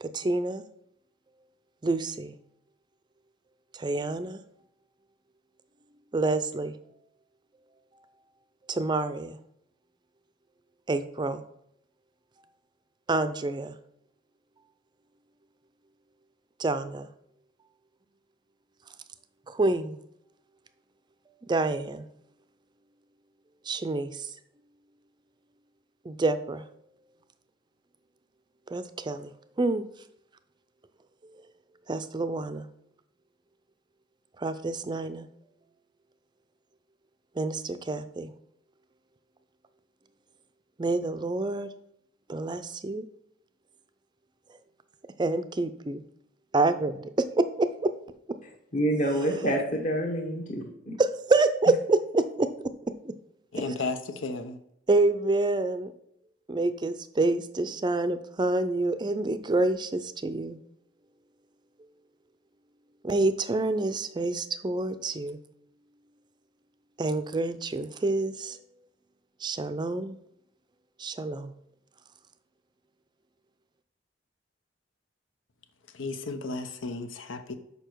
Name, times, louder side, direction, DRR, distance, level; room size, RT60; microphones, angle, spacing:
voice 1, 0.0-0.6 1.8-2.4 3.7-4.4 6.1-6.7 8.7-9.4 10.9-11.4 13.1-13.7 16.6-17.1 19.5-20.0 21.5-22.1 23.6-24.3 26.0-26.7 28.7-29.3 29.6-29.9 31.2-31.4 31.9-32.7 34.4-35.3 37.4-38.3 40.8-41.7 42.3-43.1 45.2-46.0 46.5-47.9 49.1-49.5 51.0-52.5 53.0-53.1 54.9-55.9 56.5-60.6 63.0-65.4 67.0-68.6 69.4-70.2 71.0-71.5, right 2 dB, 25° right, 10 dB, 0.4 m, -27 dB
voice 2, 48.7-50.9, right 1 dB, 40° left, -2 dB, 1.1 m, -27 dB
voice 3, 53.5-54.6 75.9-77.6, left 3 dB, 90° left, 9 dB, 0.8 m, -34 dB
6.8 x 5.2 x 4.6 m, 0.75 s
head